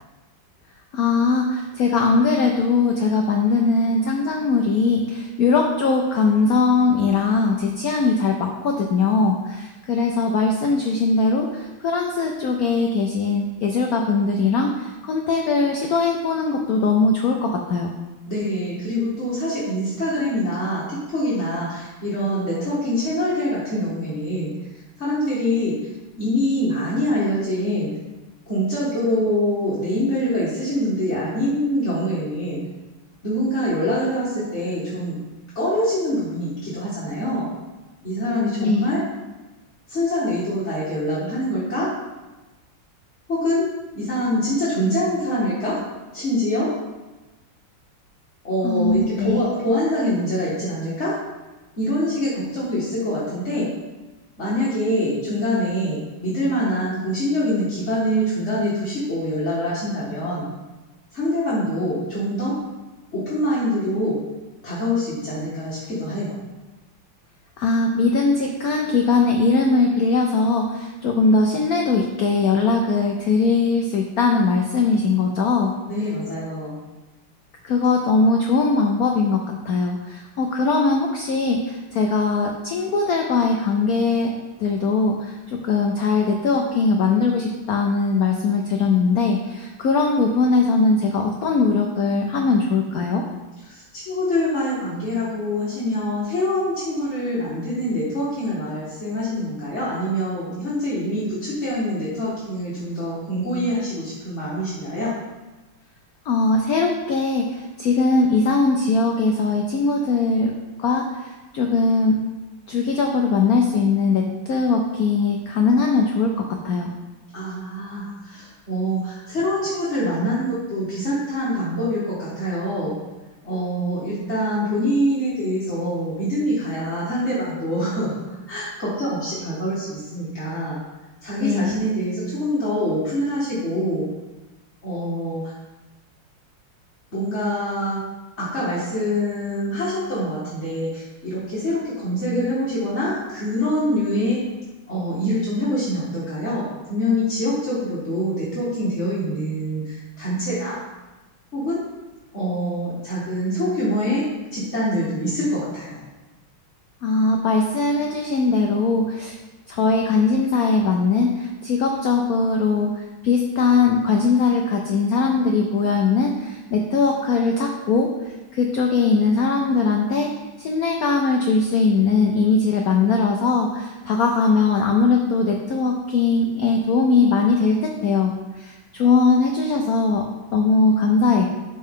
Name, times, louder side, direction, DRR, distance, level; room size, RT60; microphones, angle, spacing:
voice 1, 0.9-17.9 38.6-38.8 48.6-49.4 67.6-75.7 77.6-84.3 84.6-93.2 106.3-110.5 110.8-112.2 112.7-116.9 131.4-131.7 157.0-159.4 159.7-170.3 170.6-180.2 180.5-181.5, left 4 dB, 75° left, 2 dB, 0.8 m, -20 dB
voice 2, 18.3-24.6 25.0-25.8 26.2-28.0 28.5-32.6 33.2-35.2 35.6-37.5 38.0-39.0 39.9-42.0 43.3-43.7 43.9-45.8 46.1-46.7 48.4-51.2 51.8-53.7 54.4-60.5 61.1-62.6 63.1-64.2 64.6-66.4 75.9-76.8 93.7-105.1 117.3-122.9 123.4-130.8 131.2-134.1 134.8-135.5 137.1-138.0 138.4-144.4 144.9-150.7 151.5-151.8 152.3-156.0, equal, 35° left, -10 dB, 1.9 m, -24 dB
12.0 x 4.4 x 3.7 m, 1.1 s
omnidirectional pair, 2.3 m